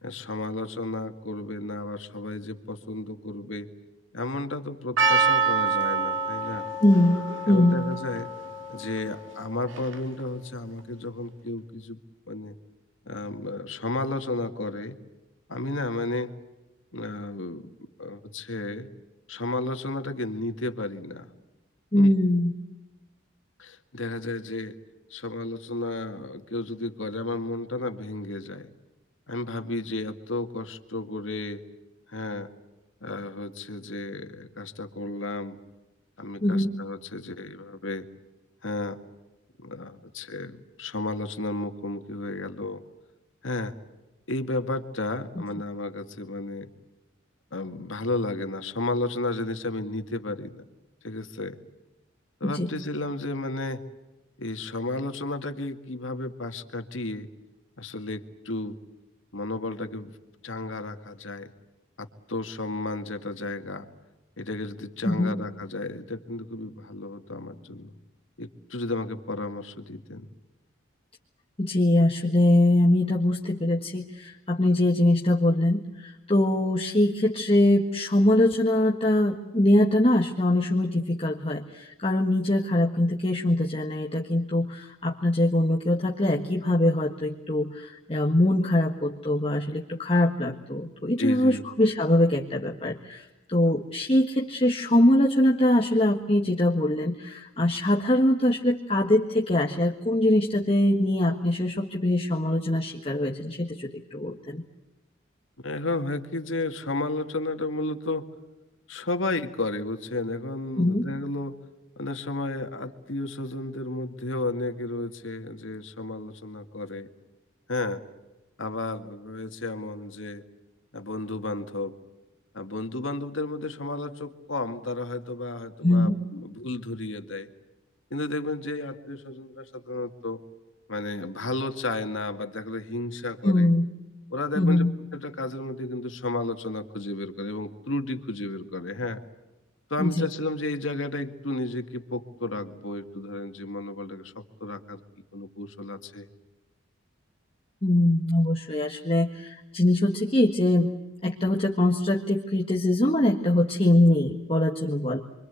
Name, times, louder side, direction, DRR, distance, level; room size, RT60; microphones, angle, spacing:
voice 1, 0.0-3.7 4.1-6.7 7.5-8.3 8.7-12.0 12.3-12.6 13.1-15.0 15.5-16.3 16.9-17.7 18.0-18.9 19.3-21.3 22.0-22.1 23.6-24.8 25.1-28.7 29.3-31.6 32.1-32.5 33.0-35.6 36.2-38.1 38.6-39.0 39.6-42.8 43.4-43.7 44.3-46.7 47.5-50.6 51.0-51.6 52.4-53.8 54.4-57.3 57.8-58.8 59.3-60.2 60.4-61.5 62.0-63.9 64.4-67.9 68.4-70.3 91.2-91.6 105.6-108.3 108.9-111.5 112.0-117.1 117.7-118.0 118.6-120.4 120.9-121.9 122.5-127.5 128.1-130.4 130.9-133.7 134.3-139.2 139.9-145.0 145.3-146.3, left 2 dB, 80° left, 7 dB, 2.1 m, -32 dB
Percussion, 5.0-10.2, right 4 dB, 75° right, 2.3 m, -27 dB
voice 2, 6.8-7.9 21.9-22.5 36.4-36.7 52.4-52.7 65.0-65.4 71.6-104.6 110.8-111.1 125.8-126.2 133.4-133.9 134.5-134.9 140.0-140.2 147.8-150.9 151.2-155.2, left 1 dB, 30° left, -1 dB, 1.6 m, -23 dB
28.5 x 24.5 x 8.3 m, 1.0 s
head